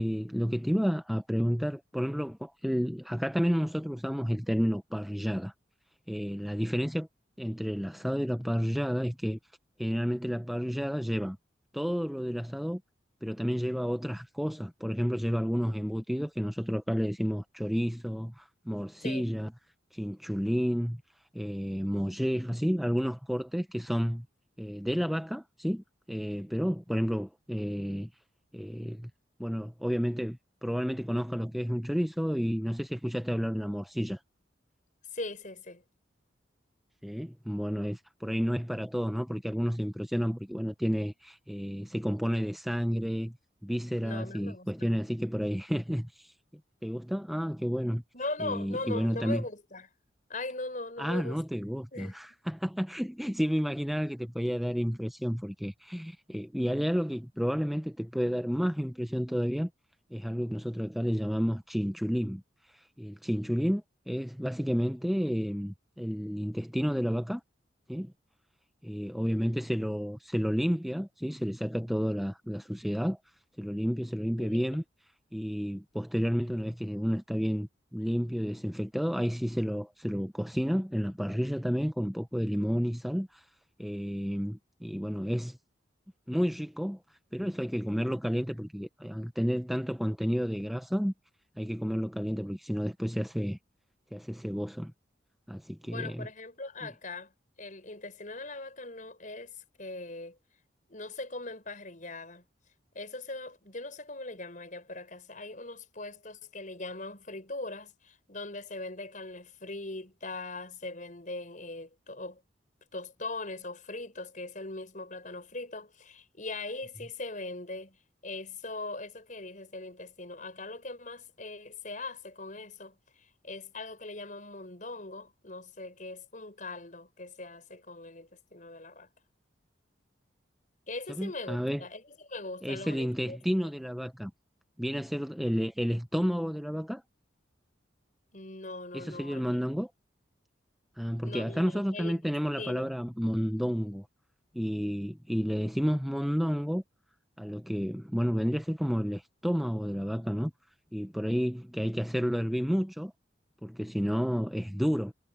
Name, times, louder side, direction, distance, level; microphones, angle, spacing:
voice 1, 0.0-5.5 6.1-7.1 7.4-9.4 9.8-11.4 11.7-12.8 13.2-19.5 19.9-21.0 21.3-24.3 24.6-28.1 28.5-29.1 29.4-34.2 37.0-43.4 43.6-46.3 46.8-48.0 48.4-49.4 51.0-59.7 60.1-67.4 67.9-68.1 68.8-73.2 73.6-74.8 75.3-83.5 83.8-85.6 86.3-87.0 87.3-91.1 91.6-93.6 94.1-94.9 95.5-96.3 96.8-96.9 131.2-131.8 132.6-134.3 134.8-137.0 138.9-139.9 141.0-144.1 144.5-146.8 147.4-150.5 150.9-153.1 153.6-155.1, equal, ahead, 0.5 m, -31 dB
voice 2, 35.1-35.8 44.0-44.9 48.1-49.9 50.3-51.4 51.9-52.2 74.4-74.8 95.8-97.3 97.6-100.4 100.9-102.4 102.9-112.4 112.9-118.0 118.2-129.1 130.9-133.4 138.3-139.4 141.2-142.9, left 2 dB, 45° left, 6.3 m, -40 dB
head